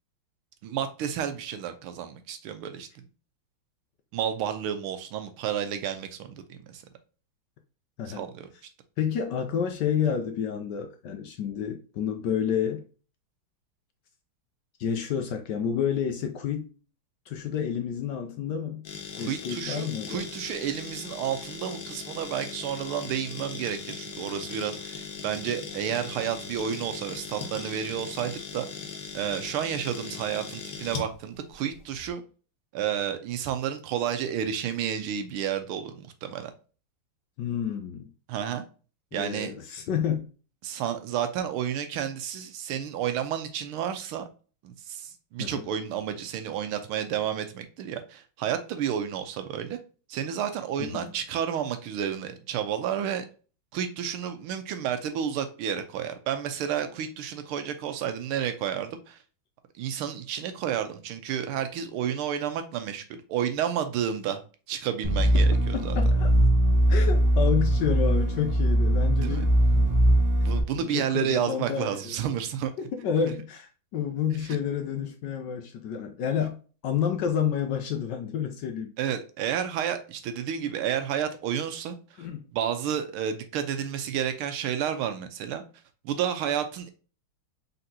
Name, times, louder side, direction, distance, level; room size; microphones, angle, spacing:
voice 1, 0.6-2.9 4.1-6.8 8.1-8.5 19.1-28.7 29.1-32.2 32.7-36.5 38.3-38.6 39.1-39.5 40.6-44.3 44.6-49.8 50.1-53.2 53.7-59.2 59.8-64.4 64.7-66.0 69.1-69.4 70.4-72.7 79.0-82.0 82.5-85.6 86.0-86.9, right 9 dB, 85° right, 1.6 m, -31 dB
voice 2, 9.0-12.8 14.8-16.7 17.3-18.8 19.2-20.3 37.4-38.1 39.1-40.2 45.4-45.7 50.8-51.1 65.7-66.3 66.9-69.5 70.7-72.2 72.8-76.6 76.8-78.9 82.2-82.4, left 8 dB, 70° left, 1.1 m, -29 dB
sound 1, 18.8-32.1, left 6 dB, 90° left, 1.9 m, -39 dB
sound 2, 65.0-70.6, right 1 dB, 25° right, 0.4 m, -21 dB
4.3 x 4.0 x 2.8 m
omnidirectional pair, 2.3 m